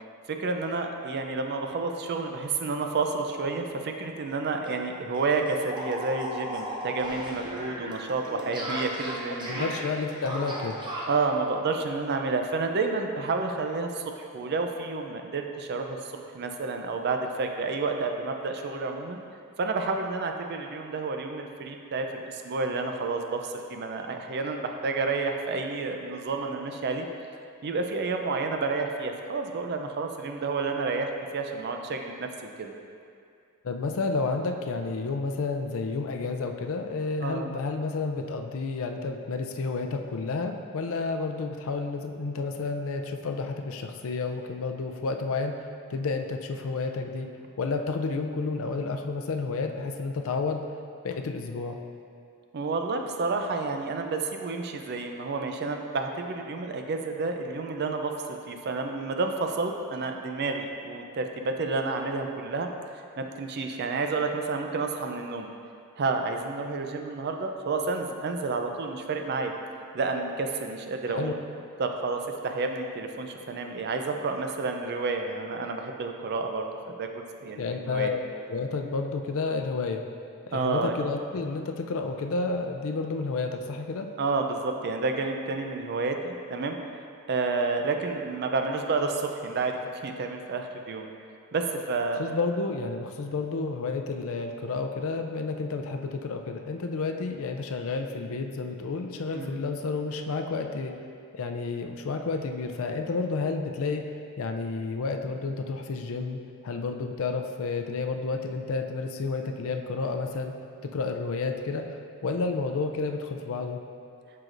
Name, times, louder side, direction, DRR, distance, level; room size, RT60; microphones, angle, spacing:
voice 1, 0.3-9.7 11.1-19.2 19.6-27.1 27.6-32.3 32.6-32.7 37.2-37.5 52.5-62.7 63.2-65.5 66.0-69.5 69.9-71.3 71.8-76.7 77.0-77.1 77.4-78.1 80.5-81.0 84.2-86.8 87.3-91.1 91.5-92.3 99.3-99.7, right 3 dB, 50° right, 4 dB, 0.5 m, -30 dB
sound 1, 4.2-4.4 4.7-4.8 5.1-11.2, equal, 20° right, 0.8 m, -36 dB
voice 2, 9.5-10.8 33.6-45.5 45.9-47.3 47.6-50.6 51.0-51.8 71.1-71.3 77.6-78.2 78.5-80.0 80.5-84.1 92.2-101.0 101.3-104.0 104.4-110.5 110.8-113.8, left 4 dB, 65° left, 5 dB, 0.4 m, -30 dB
7.8 x 5.8 x 2.6 m, 2.4 s
head